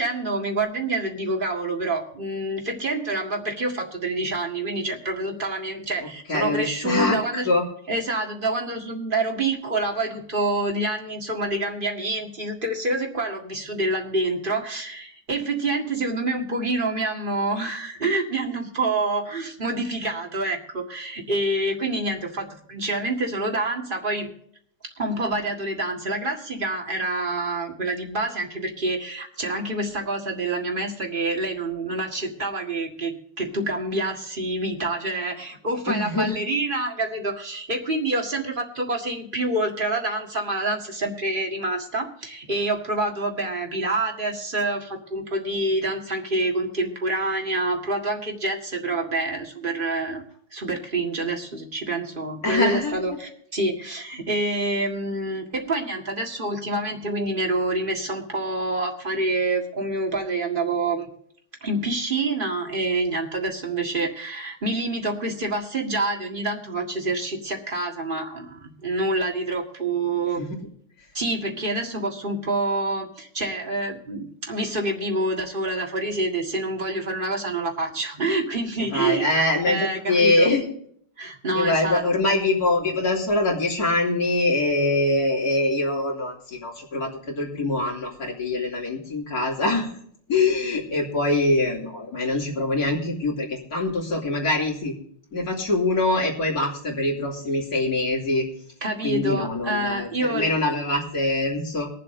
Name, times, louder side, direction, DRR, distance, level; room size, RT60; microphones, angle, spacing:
voice 1, 0.0-7.5 7.9-24.3 25.0-61.1 61.6-70.4 71.1-79.3 79.7-80.5 81.2-82.0 98.8-100.5, right 2 dB, 25° right, 2 dB, 1.9 m, -27 dB
voice 2, 6.3-7.6 35.9-36.4 52.4-53.2 70.4-70.5 78.9-80.6 81.5-89.9 90.3-94.9 95.3-98.5 99.0-101.9, left 2 dB, 40° left, -2 dB, 3.8 m, -24 dB
21.5 x 7.7 x 3.9 m, 0.63 s
omnidirectional pair, 2.4 m